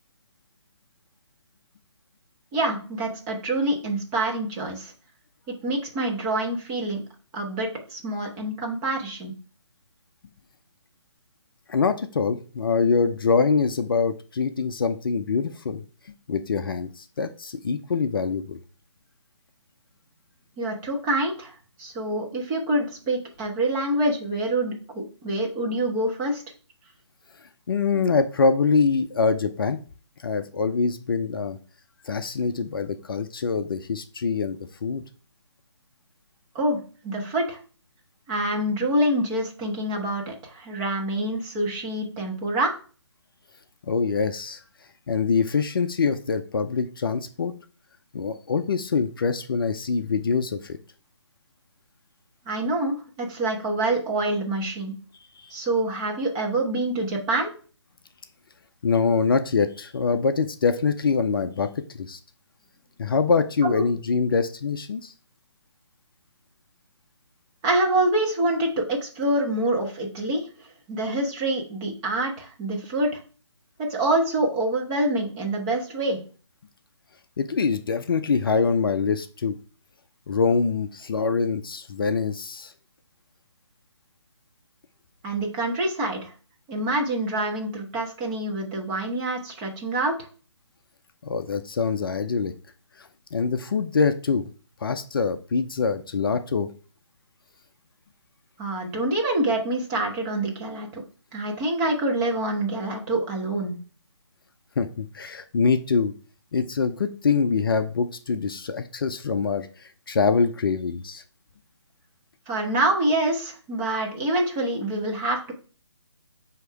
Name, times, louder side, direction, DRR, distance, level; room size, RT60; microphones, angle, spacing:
voice 1, 2.5-4.9 5.5-7.0 7.3-9.3 20.6-26.4 36.5-36.8 37.0-37.6 38.3-42.7 52.5-54.9 55.5-57.5 63.6-63.9 67.6-70.5 70.9-73.2 73.9-76.2 85.2-86.3 86.7-90.1 98.6-101.0 101.3-103.8 112.5-115.5, right 1 dB, 15° right, -1 dB, 1.2 m, -26 dB
voice 2, 11.7-15.8 16.3-18.6 27.7-29.8 30.2-31.6 32.1-35.0 43.9-44.6 45.1-47.5 48.1-50.8 55.4-55.5 58.8-61.7 62.0-62.2 63.0-65.1 77.4-79.6 80.3-82.7 91.2-92.5 93.0-94.5 94.8-96.7 104.8-106.1 106.5-111.2, left 5 dB, 45° left, 9 dB, 0.5 m, -24 dB
7.7 x 2.9 x 4.7 m, 0.39 s
figure-of-eight pair, 145°, 16 cm